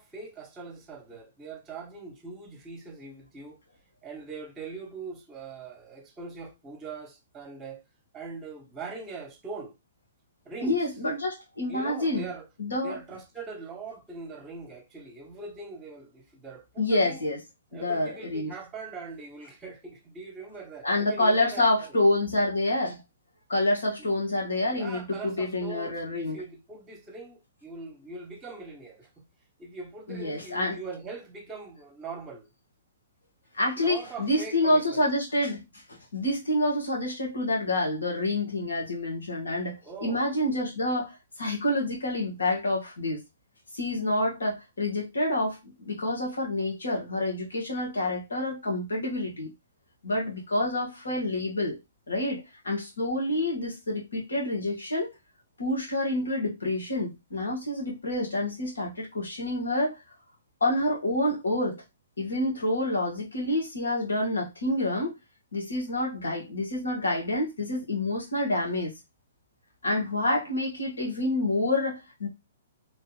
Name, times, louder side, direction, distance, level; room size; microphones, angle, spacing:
voice 1, 0.0-3.6 4.0-7.8 8.1-9.7 10.4-10.8 11.7-12.5 12.8-17.2 17.7-22.0 24.7-29.2 29.6-32.5 33.8-35.1 39.8-40.3, right 4 dB, 15° right, 1.1 m, -41 dB
voice 2, 10.6-12.3 12.6-13.0 16.8-17.4 17.7-18.5 20.8-23.0 23.5-26.4 30.1-30.8 33.5-35.6 35.9-43.2 43.7-49.5 50.0-51.8 52.1-55.1 55.6-59.9 60.6-61.8 62.2-65.1 65.5-68.9 69.8-72.3, left 1 dB, 90° left, 1.5 m, -28 dB
3.1 x 2.4 x 3.1 m
hypercardioid pair, 135°, 0 cm